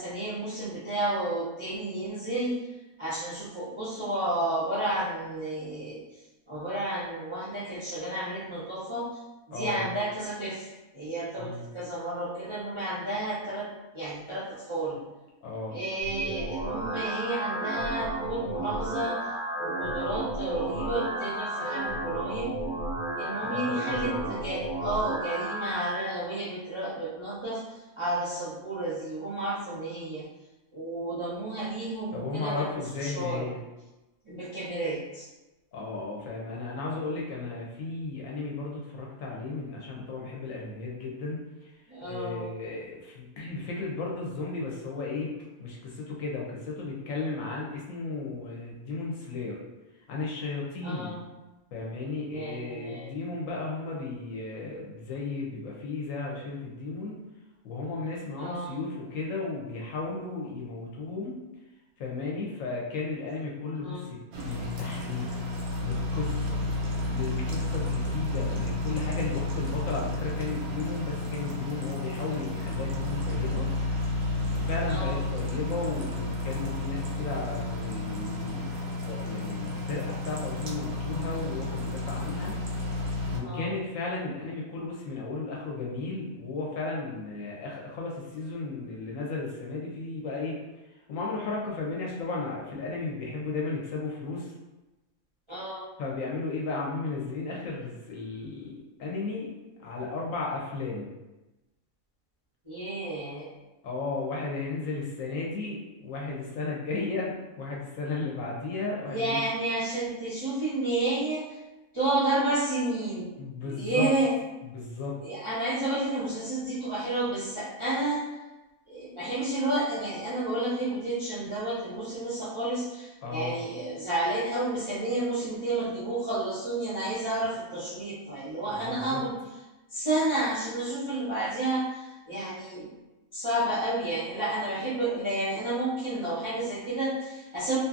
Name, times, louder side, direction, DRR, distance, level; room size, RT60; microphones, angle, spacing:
voice 1, 0.0-2.6 3.0-6.0 6.5-9.1 9.5-13.7 13.9-15.0 15.7-19.3 19.6-22.6 23.1-27.6 28.0-30.2 30.7-33.5 34.2-35.3 41.9-42.5 50.8-51.2 52.3-53.1 58.4-58.8 63.8-64.1 74.9-75.2 83.4-83.7 95.5-95.8 102.7-103.5 109.1-111.6 111.9-113.3 113.6-114.3 115.2-118.2 118.9-129.4 129.9-132.9 133.3-137.8, right 2 dB, 40° right, -10 dB, 0.4 m, -31 dB
voice 2, 9.5-9.9 11.4-11.6 15.4-15.8 23.4-24.4 32.1-33.6 35.7-41.7 42.0-45.3 45.6-49.6 50.1-51.2 51.7-57.2 57.6-61.4 62.0-65.3 65.8-66.6 67.1-73.7 74.5-78.7 79.1-82.6 83.3-90.6 91.1-94.5 95.5-95.6 96.0-99.5 99.8-101.1 103.8-109.4 113.4-114.1 114.7-115.2 123.2-123.6 128.7-129.2, left 3 dB, 70° left, -2 dB, 0.9 m, -34 dB
sound 1, 16.0-26.0, right 1 dB, 10° left, 0.7 m, -33 dB
sound 2, 64.3-83.4, left 2 dB, 90° right, 1.1 m, -31 dB
2.6 x 2.5 x 2.4 m, 1.0 s
omnidirectional pair, 1.5 m